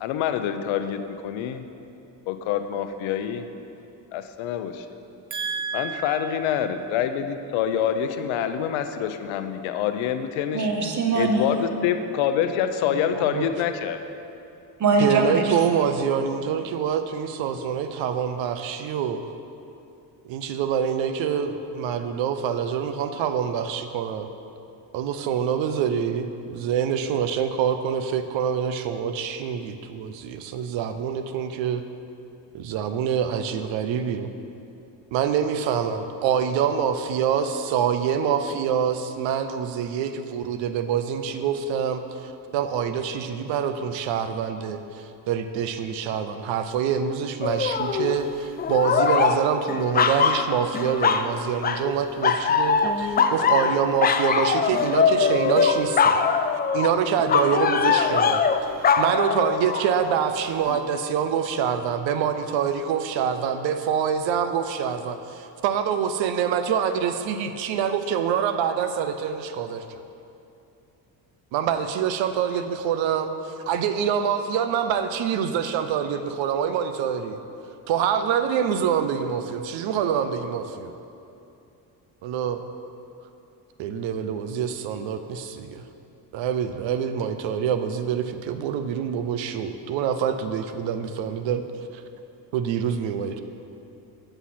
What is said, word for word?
الان منو داری تارگت میکنی با کارت مافیایی؟ خسته نباشی. من فرقی نداره، رای بدید سایه آریا که معلومه مسیراشون هم دیگه. آریا امروز ترنش ادوارد سیف کاور کرد، سایه رو تارگت نکرد. ما اینجا تو مازیار اینجا رو که باید تو این سازمان‌های توانبخشی و این چیزا برای اینایی که معلولا و فلجا رو میخوان توانبخشی کنن، حالا واسه اونا بذاری ذهنشون قشنگ کار کنه، فکر کنه ببینن شما چی میگید تو بازی. اصلا زبونتون که زبون عجیب غریبی. من نمیفهمم آیدا مافیاست، سایه مافیاست. من روز یک ورود به بازیم چی گفتم؟ گفتم آیدا چجوری براتون شهرونده دارید بهش میگی شهروند؟ حرفای امروزش مشکوکه. بازی به نظرم تو نمودنش مافیا داره. مازیار اینجا اومد تو گفت گفت آریا مافیا باشه که اینا که چیناش نیستن، اینا رو که از دایره موزش کنن. منو تارگت کرد، به افشین مقدسیان گفت شهروند، به مانی طاهری گفت شهروند، به فائزه هم گفت شهروند. فقط به حسین نعمتی و امیر اسفی هیچی نگفت که اونا رو بعداً سر ترنش کاور کرد. من برای چی داشتم تارگت می‌خوردم؟ اگه اینا مافیان من برای چی دیروز داشتم تارگت می‌خوردم؟ آقای مانی طاهری تو حق نداری امروز به من بگی مافیا. چجوری می‌خوای به من بگی مافیا؟ حالا خیلی لول بازی استاندارد نیست دیگه. رای بدید رای بدید مانی طاهری بازی بره. پی پیا برو بیرون بابا شو. دو نفر تو دیک بودم میفهمیدم تو دیروز میومدی.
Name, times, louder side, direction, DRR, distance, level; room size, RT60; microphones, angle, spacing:
voice 1, 0.0-1.6 2.3-3.4 4.1-4.9 5.7-10.7 11.1-14.0, left 9 dB, 75° left, 9 dB, 0.7 m, -26 dB
voice 2, 5.3-6.0 10.5-11.5 14.8-15.6, right 3 dB, 35° right, 3 dB, 1.2 m, -23 dB
voice 3, 13.1-13.5 15.0-19.3 20.2-24.3 24.9-31.8 32.5-34.3 35.1-56.2 56.7-70.0 71.5-77.4 77.9-81.0 82.2-82.6 83.8-85.8 86.3-91.7 92.5-93.4, right 8 dB, 70° right, 9 dB, 0.7 m, -26 dB
sound 1, 47.4-48.2 48.6-51.3 51.6-51.9 52.2-60.1 60.7-60.8, left 6 dB, 20° left, 0.3 m, -22 dB
7.9 x 7.2 x 4.2 m, 2.7 s
hypercardioid pair, 55°, 48 cm